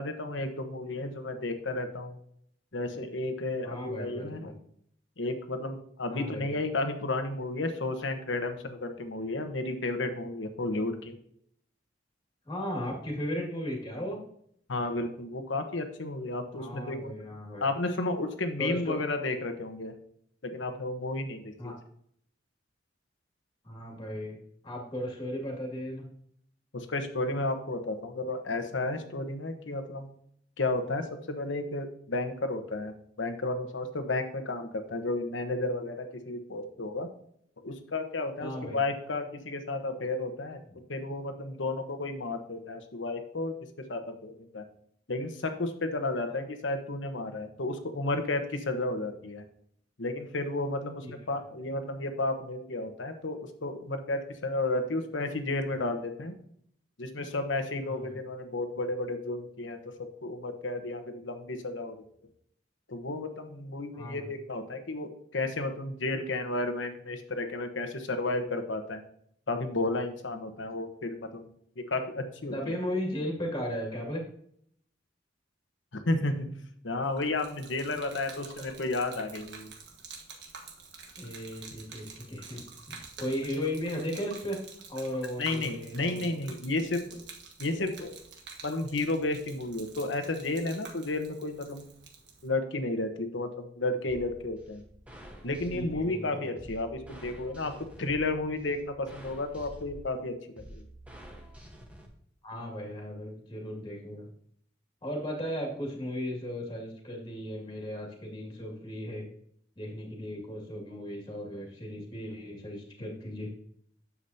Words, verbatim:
अभी तो मैं एक दो मूवी है जो मैं देखता रहता हूँ। जैसे एक है हाँ अभी भाई आई है, बिल्कुल। एक मतलब अभी हाँ तो भाई। नहीं आई, काफी पुरानी मूवी है, शॉशैंक रिडेम्पशन करके मूवी है, मेरी फेवरेट मूवी है हॉलीवुड की। हाँ आपकी फेवरेट मूवी क्या वो? हाँ बिल्कुल, वो काफी अच्छी मूवी है, आप तो उसमें हाँ देखो। भाई हाँ भाई। आपने सुनो उसके तो मीम उसको। वगैरह देख रखे होंगे, लेकिन आपने वो मूवी नहीं देखी। हाँ हाँ भाई। आप थोड़ा स्टोरी बता दीजिए ना। उसका स्टोरी मैं आपको बताता हूँ। चलो, ऐसा है स्टोरी में कि मतलब क्या होता है, सबसे पहले एक बैंकर होता है। बैंकर मतलब समझते हो, बैंक में काम करता है, जो भी मैनेजर वगैरह किसी भी पोस्ट पे होगा। तो उसका क्या होता है, हाँ उसकी भाई। वाइफ का किसी के साथ अफेयर होता है, तो फिर वो मतलब दोनों को कोई मार देता है, उसकी वाइफ को और जिसके साथ अफेयर होता है। लेकिन शक उस पे चला जाता है कि शायद तूने मारा है, तो उसको उम्र कैद की सजा हो जाती है। लेकिन फिर वो मतलब उसने ठीक पा, है। ये मतलब ये पाप नहीं किया होता है, तो उसको उम्र कैद की सजा हो जाती है, उसको ऐसी जेल में डाल देते हैं जिसमें सब ऐसे ही हाँ लोग हैं भाई। जिन्होंने बहुत बड़े बड़े जुर्म किए हैं, तो सबको उम्र कैद या फिर लंबी सजा हो गई। तो वो मतलब मूवी में हाँ ये भाई। देखना होता है कि वो कैसे मतलब जेल के एनवायरनमेंट में इस तरह के में कैसे सरवाइव कर पाता है। काफी भोला इंसान होता है वो, फिर मतलब ये काफी अच्छी होती तभी है। मूवी जेल पे कहा रहा है क्या भाई? हाँ वही, आपने जेलर बताया तो उससे मेरे को याद आ गई मूवी। ए, ठीक है ठीक है ठीक। कोई हीरोइन भी है देखे उस पे? और वो नहीं नहीं कोई नहीं नहीं नहीं, ये सिर्फ ये सिर्फ मतलब हीरो बेस्ड की मूवी हो, तो ऐसा जेल है ना, तो जेल में कोई मतलब लड़की नहीं रहती, तो मतलब लड़के ही लड़के होते हैं। लेकिन ये मूवी ठीक है काफी अच्छी है, आप इसको देखोगे ना, आपको थ्रिलर मूवी देखना पसंद होगा तो आपको ये काफी अच्छी लगेगी। हाँ भाई हाँ भाई जरूर देखेंगे। और बताए आप कुछ मूवीज सजेस्ट कर दीजिए, मेरे आज के दिन से फ्री है देखने के लिए कुछ मूवीज और वेब सीरीज भी सजेस्ट कर दीजिए।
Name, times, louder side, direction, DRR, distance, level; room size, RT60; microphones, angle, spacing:
voice 1, 0.0-2.2 2.7-4.5 5.2-11.1 14.7-17.1 17.6-20.0 20.4-21.7 26.7-30.1 30.6-37.1 37.6-40.6 40.9-44.7 45.1-49.4 50.0-56.4 57.0-59.8 60.2-62.0 62.9-69.0 69.5-71.5 71.8-72.7 76.0-76.5 76.8-79.7 85.4-87.2 87.6-88.1 88.6-91.9 92.4-94.8 95.4-100.9, left 2 dB, 85° left, 7 dB, 1.1 m, -32 dB
voice 2, 3.6-4.5 6.1-6.5 12.5-14.2 16.5-17.6 18.6-18.9 21.6-21.7 23.6-24.4 24.6-26.0 38.4-38.8 40.7-40.8 46.3-46.4 51.0-51.1 57.8-58.2 63.9-64.3 72.5-74.2 81.2-82.6 82.9-84.6 84.9-86.4 95.7-96.5 102.4-104.3 105.0-109.2 109.8-113.5, equal, 25° left, -1 dB, 2.2 m, -36 dB
Gurgling / Liquid, 77.0-92.5, right 4 dB, 65° right, 1.4 m, -48 dB
sound 1, 94.1-102.1, equal, 5° right, 1.2 m, -48 dB
9.7 x 7.4 x 2.8 m, 0.68 s
head